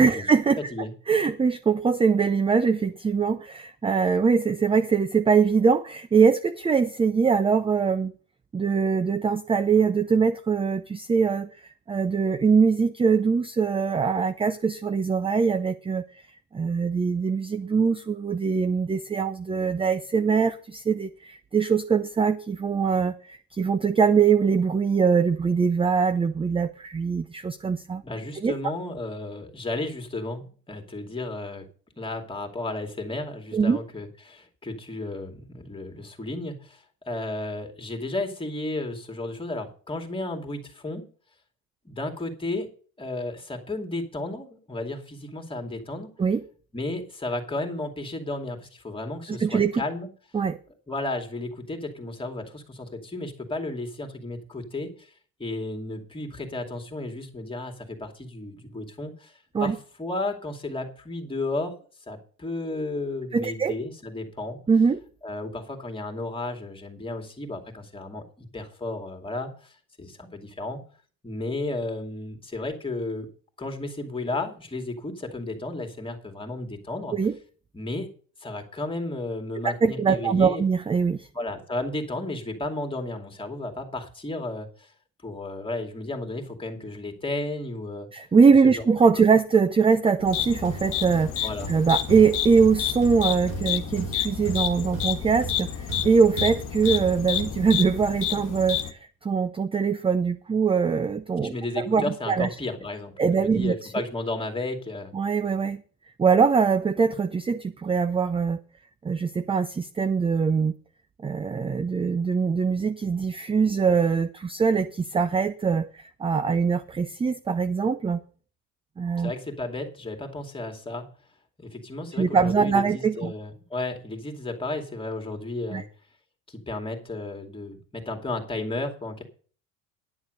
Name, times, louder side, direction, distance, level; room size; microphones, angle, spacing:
voice 1, 0.0-0.6 1.1-8.1 8.5-11.5 11.9-16.0 16.5-28.0 28.4-28.5 33.5-33.8 46.2-46.4 49.3-49.8 50.3-50.6 59.5-59.8 63.3-63.7 64.7-65.0 77.1-77.3 79.6-81.3 88.1-102.5 103.2-103.9 105.1-105.8 106.2-108.6 109.0-110.7 111.2-118.2 119.0-119.3 122.1-123.3 125.7-125.8, right 5 dB, 15° right, 0.6 m, -22 dB
voice 2, 0.6-0.9 28.0-31.7 32.0-41.1 41.8-42.7 43.0-46.1 46.7-50.1 50.9-55.1 55.4-59.3 59.6-61.8 62.1-64.6 65.2-70.8 71.2-73.3 73.6-77.2 77.7-78.1 78.4-80.6 81.3-84.9 85.2-88.1 88.6-88.8 91.4-91.7 101.4-105.1 119.2-121.0 121.6-125.9 126.5-129.2, left 2 dB, 15° left, 2.5 m, -33 dB
sound 1, 90.2-98.2, right 4 dB, 85° right, 2.3 m, -38 dB
sound 2, 90.3-98.9, left 10 dB, 50° left, 1.5 m, -30 dB
10.5 x 7.2 x 6.5 m
supercardioid pair, 110°, 38 cm